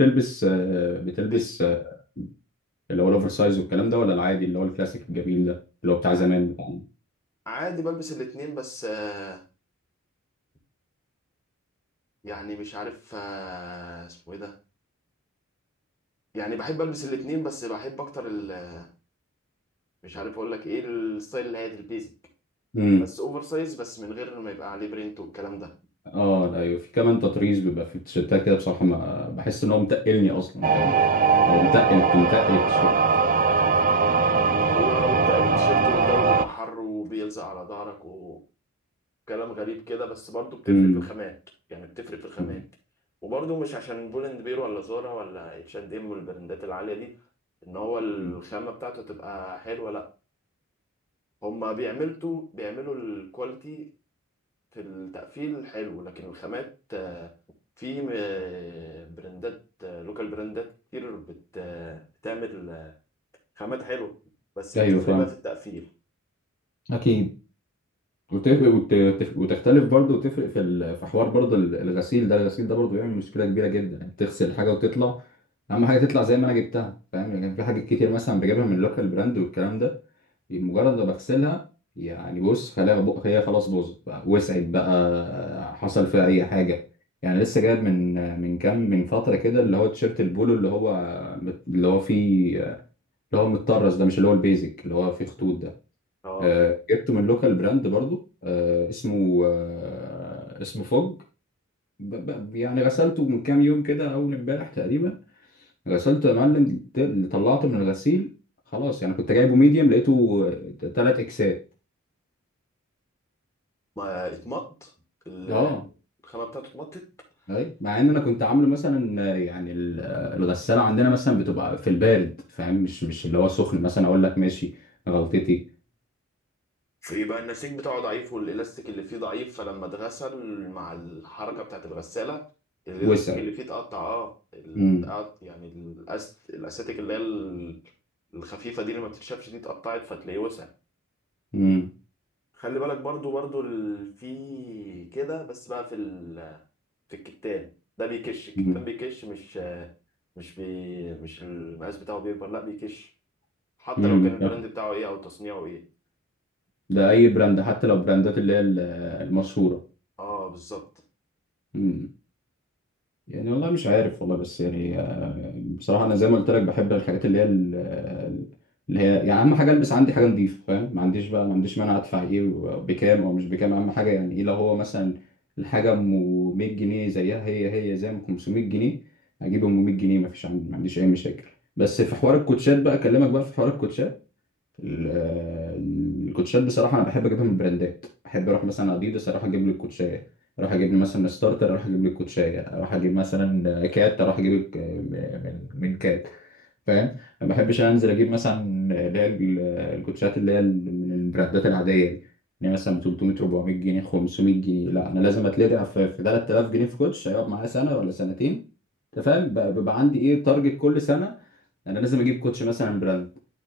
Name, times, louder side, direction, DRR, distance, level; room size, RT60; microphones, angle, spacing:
voice 1, 0.0-1.8 2.2-2.3 2.9-5.6 5.8-6.8 22.7-23.1 26.1-31.0 31.4-32.9 40.7-41.0 42.4-42.6 48.2-48.3 64.7-65.2 66.9-67.3 68.3-75.2 75.7-79.9 80.5-81.6 82.0-86.8 87.2-92.8 93.3-95.7 96.4-101.2 102.0-105.2 105.9-108.3 108.7-111.6 115.5-115.8 117.5-122.3 122.6-124.7 125.1-125.6 133.0-133.4 134.7-135.1 141.5-141.9 148.6-148.8 154.0-154.5 156.9-159.8 161.7-162.1 163.3-168.5 168.9-175.2 175.6-179.0 179.4-181.3 181.8-184.1 184.8-187.9 188.2-190.2 190.6-196.5 196.9-202.2 202.6-208.6 209.2-211.3 211.9-213.3, left 1 dB, 40° left, 0 dB, 1.3 m, -22 dB
voice 2, 7.5-9.4 12.2-14.5 16.3-18.9 20.0-22.1 23.0-25.7 34.6-38.4 39.3-41.3 41.7-42.6 43.2-47.1 47.6-50.0 51.4-53.8 54.7-56.6 56.9-57.3 57.8-60.7 60.9-61.2 61.5-62.9 63.6-64.1 64.6-65.8 96.2-96.5 114.0-114.9 115.3-115.7 116.2-117.0 127.0-132.4 132.9-137.8 138.3-140.7 142.6-146.6 147.1-147.7 148.0-149.9 150.4-153.1 153.8-155.8 160.2-160.8, equal, 15° left, 0 dB, 2.1 m, -33 dB
sound 1, 30.6-36.5, right 4 dB, 40° right, 0.6 m, -20 dB
11.5 x 4.3 x 3.2 m, 0.30 s
head